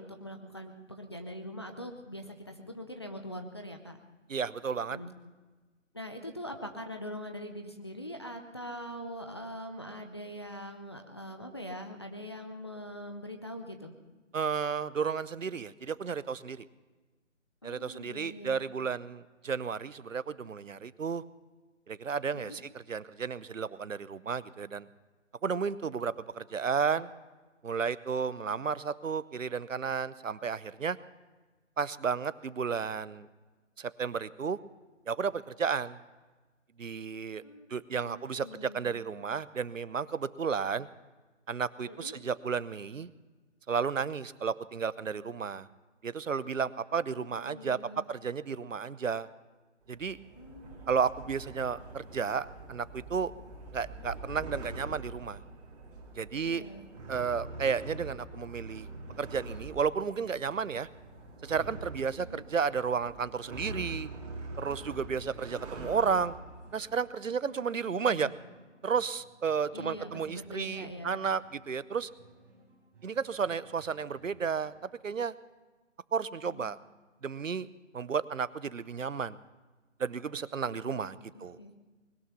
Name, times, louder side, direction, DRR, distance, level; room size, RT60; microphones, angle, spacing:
voice 1, 0.0-4.0 4.9-5.1 5.9-13.9 17.6-18.7 22.3-22.6 37.4-37.7 38.0-38.9 41.9-42.2 46.9-48.1 50.4-50.9 56.3-56.9 62.3-62.4 67.5-68.4 69.7-71.2 76.4-76.7 80.6-81.7, equal, 20° left, 5 dB, 0.7 m, -43 dB
voice 2, 4.3-5.0 14.3-16.7 17.6-21.2 21.9-24.9 25.4-27.1 27.6-31.0 31.8-33.3 33.8-34.6 35.1-36.0 36.8-37.4 37.7-40.9 41.5-43.1 43.7-45.7 46.0-49.3 49.9-50.2 50.9-53.3 53.7-55.4 56.2-56.6 57.1-58.9 59.2-60.9 61.4-64.1 64.6-66.3 66.7-68.3 68.8-72.1 73.0-74.7 75.0-75.3 76.1-76.8 77.2-77.7 77.9-79.4 80.0-81.6, right 6 dB, 75° right, 17 dB, 0.8 m, -32 dB
sound 1, 49.8-66.7, right 2 dB, 30° right, 3.4 m, -44 dB
sound 2, 58.7-74.7, right 2 dB, 5° right, 4.0 m, -60 dB
20.5 x 12.5 x 5.6 m, 1.3 s
figure-of-eight pair, 155°, 39 cm